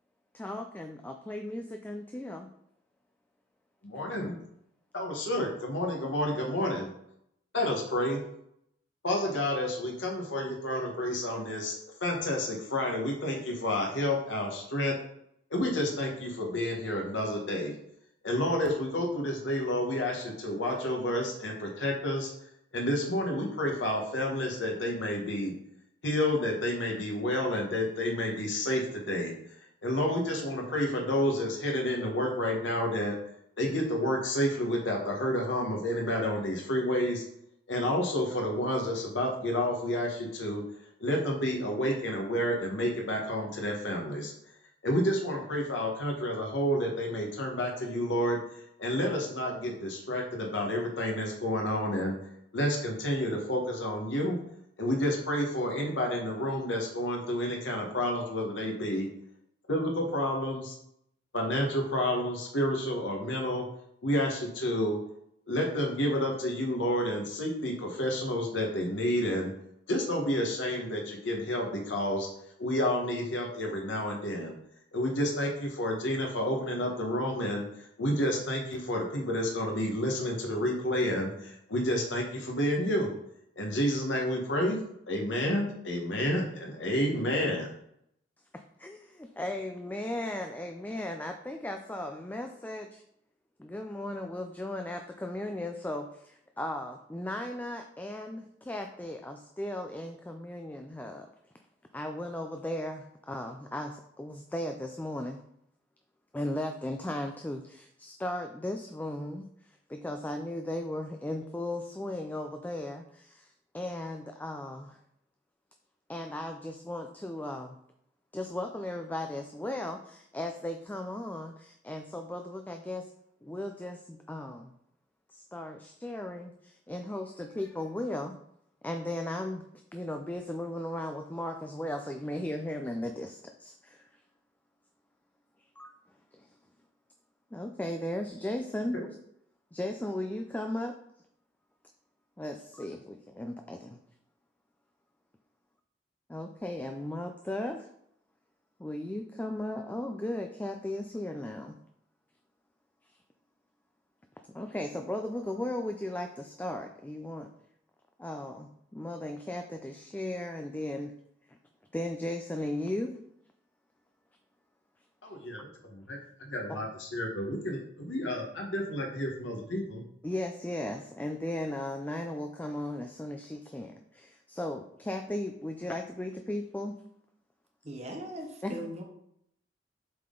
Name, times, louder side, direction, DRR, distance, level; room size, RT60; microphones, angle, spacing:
voice 1, 0.3-2.5 88.4-93.0 93.6-101.5 101.9-105.4 106.3-115.0 116.1-117.8 118.3-123.1 123.4-124.7 125.3-128.4 128.8-134.2 135.6-136.6 137.5-139.0 139.7-141.0 142.4-144.0 146.3-147.9 148.8-151.8 153.0-153.2 154.5-157.5 158.2-161.1 161.4-161.6 161.9-163.2 165.3-165.4 166.7-166.8 170.2-177.0 178.6-178.9, left 1 dB, 10° left, 5 dB, 0.3 m, -36 dB
voice 2, 3.8-4.4 4.9-6.9 7.5-8.2 9.0-14.9 15.5-17.7 18.2-22.3 22.7-25.5 26.0-29.3 29.8-33.1 33.6-37.2 37.7-40.6 41.0-44.3 44.8-48.4 48.8-52.1 52.5-54.4 54.8-59.1 59.7-60.7 61.3-63.6 64.0-65.0 65.5-69.5 69.9-72.3 72.6-74.5 74.9-77.6 78.0-83.1 83.6-84.8 85.1-87.7 138.9-139.1 165.2-165.6 165.9-170.0, left 1 dB, 80° left, 0 dB, 1.2 m, -30 dB
voice 3, 177.8-179.0, equal, 35° right, 3 dB, 1.0 m, -39 dB
7.6 x 3.8 x 3.8 m, 0.74 s
head